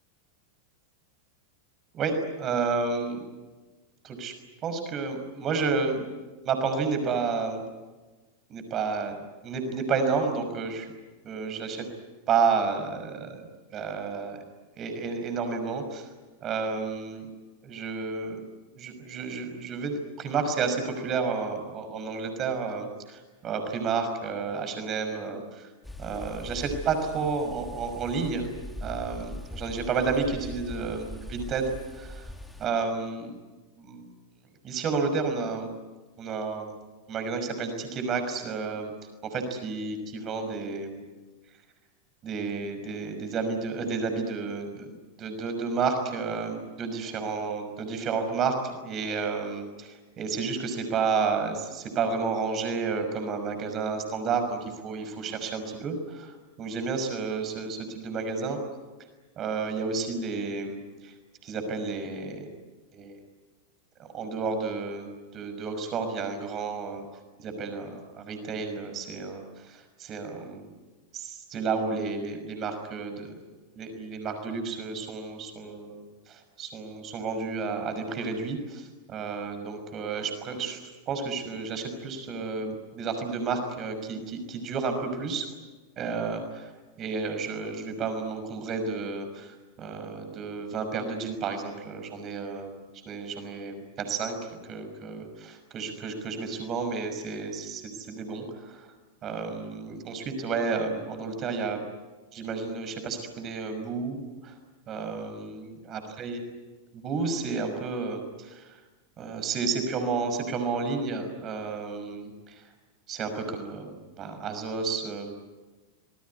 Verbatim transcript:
Oui, hem, donc je pense que moi je ma penderie n'est pas n'est pas n'est n'est pas énorme donc heu, je suis heu, j'achète pas, heu heu, é é énormément. Hem, je je je je je vais Primark, c'est assez populaire en en en Angleterre, heu heu, Primark, heu, H and M, heu heu, j'achète pas trop en en en ligne. Hem, j'en ai j'ai pas mal d'amis qui utilisent de Vinted. Hem, mmh, ici en Angleterre, on a on a un magasin qui s'appelle T K Maxx, heu, en fait qui qui vend des des des des amis de heu, des habits de de de de marques, heu, de différents de différentes marques et hem et c'est juste que c'est pas c'est pas vraiment rangé, heu, comme un magasin standard, donc il faut il faut chercher un petit peu. Donc j'aime bien ce ce ce type de magasin. Heu, il y a aussi les ce qu'ils appellent les les en dehors de de de Oxford, il y a un grand, heu, ils appellent un un retail, heu, c'est un c'est un c'est là où les les les marques, heu, de les les marques de luxe, heu, sont sont sont sont vendues à à des prix réduits. Heu, donc heu, je pré je pense que je j'achète plus, heu, des articles de marque, heu, qui qui qui durent un peu plus, heu et heu, je je vais pas m'encombrer de, heu, de vingt paires de jeans, par exemple. J'en ai, heu, j'en ai j'en ai quatre cinq que que que je que je que je mets souvent, mais c'est c'est c'est des bons. Hem, ensuite, ouais, hem, en Angleterre, il y a j'imagine, je sais pas si tu connais, heu, Boohoo? Hem, après Boohoo, c'est un peu, heu heu, c'est c'est purement c'est purement en ligne. Hem, c'est un peu comme, heu, bah, ASOS, heu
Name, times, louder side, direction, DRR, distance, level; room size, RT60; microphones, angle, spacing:
voice 1, 1.9-3.3 4.0-4.3 4.6-6.1 6.4-7.6 8.5-9.2 9.4-10.9 11.2-11.8 12.3-13.4 13.7-14.4 14.8-16.1 16.4-17.3 17.6-18.4 18.7-25.7 26.0-28.5 28.8-32.3 32.6-33.4 33.8-34.1 34.6-35.8 36.2-36.8 37.1-38.9 39.2-41.0 42.2-58.6 59.4-61.1 61.4-62.5 62.9-63.2 64.1-67.1 67.4-70.7 71.1-73.3 73.8-80.8 81.1-85.5 86.0-86.7 87.0-92.7 93.1-94.4 94.7-98.9 99.2-101.9 102.3-104.5 104.9-106.4 107.0-108.8 109.2-112.6 113.1-115.3, right 4 dB, 30° right, 7 dB, 5.8 m, -31 dB
sound 1, 25.8-32.7, left 1 dB, 5° left, 3.0 m, -41 dB
27.0 x 21.0 x 9.8 m, 1.3 s
figure-of-eight pair, 90°, 0 cm